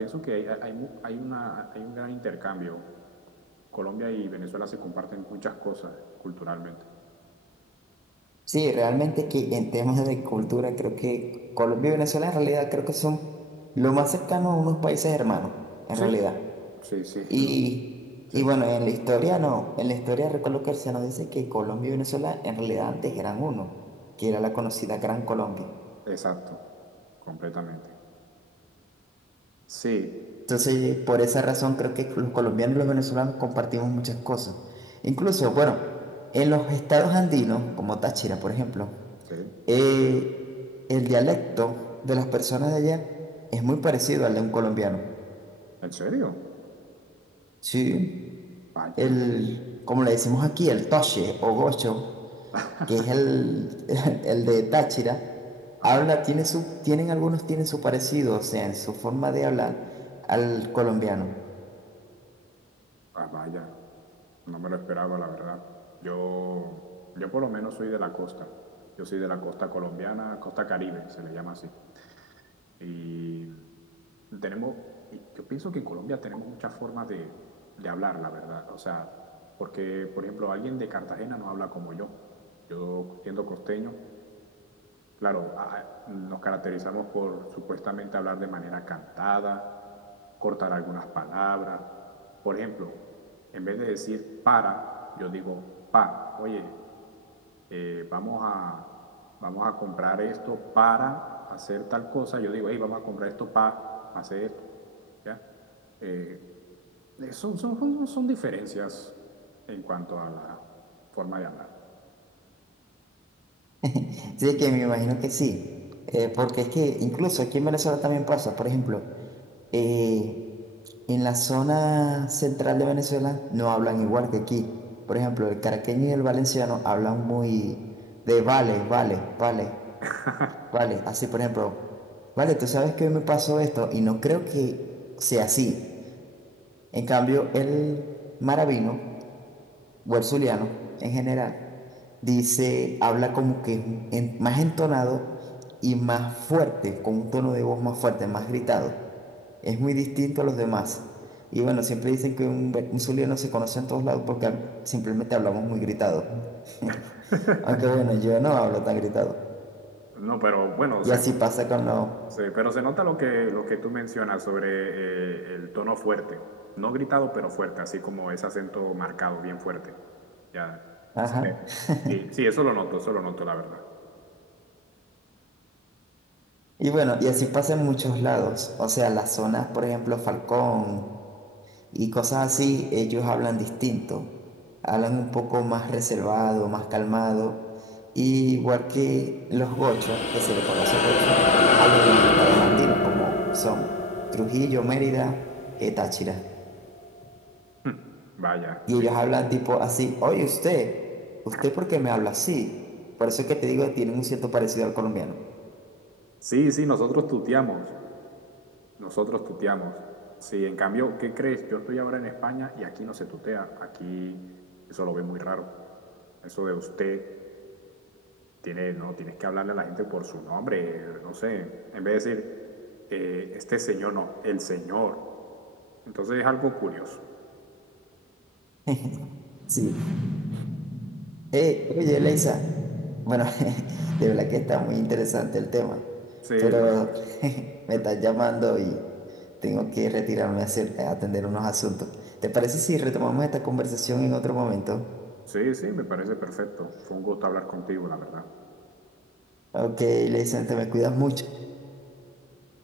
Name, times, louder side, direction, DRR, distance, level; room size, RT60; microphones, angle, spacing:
voice 1, 0.0-2.8 3.7-6.8 15.9-16.2 16.8-17.5 18.3-18.5 26.1-26.6 27.3-27.8 29.7-30.1 39.3-39.5 45.8-46.4 48.7-49.2 52.5-53.1 55.8-56.1 63.1-63.7 64.5-65.6 66.0-66.8 67.1-68.5 69.0-71.6 72.0-72.3 72.8-73.6 74.3-74.8 75.1-77.3 77.8-79.1 79.6-82.1 82.7-83.9 85.2-89.6 90.4-91.8 92.4-93.0 93.5-94.8 95.2-95.6 95.9-96.7 97.7-98.8 99.4-101.2 101.5-103.8 104.1-104.5 105.2-105.4 106.0-106.4 107.2-109.1 109.7-110.6 111.1-111.7 130.0-130.6 156.8-157.0 157.3-157.8 160.1-161.2 162.4-166.4 166.8-169.9 170.5-170.8 171.4-171.6 171.8-173.8 197.8-198.0 198.4-199.4 201.5-201.9 206.4-207.9 209.0-209.9 210.4-214.4 214.9-215.7 216.4-217.2 218.6-222.5 223.1-225.2 226.1-227.2 230.5-230.7 236.4-237.1 238.0-238.1 245.5-248.5, right 3 dB, 70° right, 12 dB, 1.0 m, -29 dB
voice 2, 8.5-11.3 11.6-13.2 13.8-15.5 15.9-16.3 17.3-17.8 18.3-23.7 24.2-25.8 30.5-34.6 34.9-35.9 36.3-38.9 39.7-40.3 40.9-43.0 43.5-45.0 47.6-48.1 49.0-49.6 49.9-52.1 52.9-55.2 55.8-59.8 60.3-61.3 113.8-115.6 116.1-119.1 119.7-120.4 121.1-124.7 125.1-127.8 128.3-129.8 130.7-131.8 132.4-134.8 135.2-135.8 136.9-138.1 138.4-139.0 140.1-141.6 142.2-145.3 145.8-149.0 149.6-151.0 151.5-156.9 157.7-159.4 161.0-162.2 171.1-172.2 176.8-181.1 181.9-184.3 184.8-187.6 188.1-191.5 191.8-193.9 194.3-195.4 195.8-196.4 198.9-200.9 201.5-202.7 203.2-205.4 228.9-229.3 229.7-230.0 231.5-232.6 233.3-236.0 236.6-237.1 237.4-239.0 239.6-242.1 242.4-245.1 249.7-251.4, right 1 dB, 20° right, 10 dB, 1.1 m, -24 dB
sound 1, 189.6-196.5, left 3 dB, 40° left, 1.7 m, -22 dB
sound 2, 229.6-235.7, equal, 5° right, 2.5 m, -32 dB
28.5 x 28.0 x 7.4 m, 3.0 s
head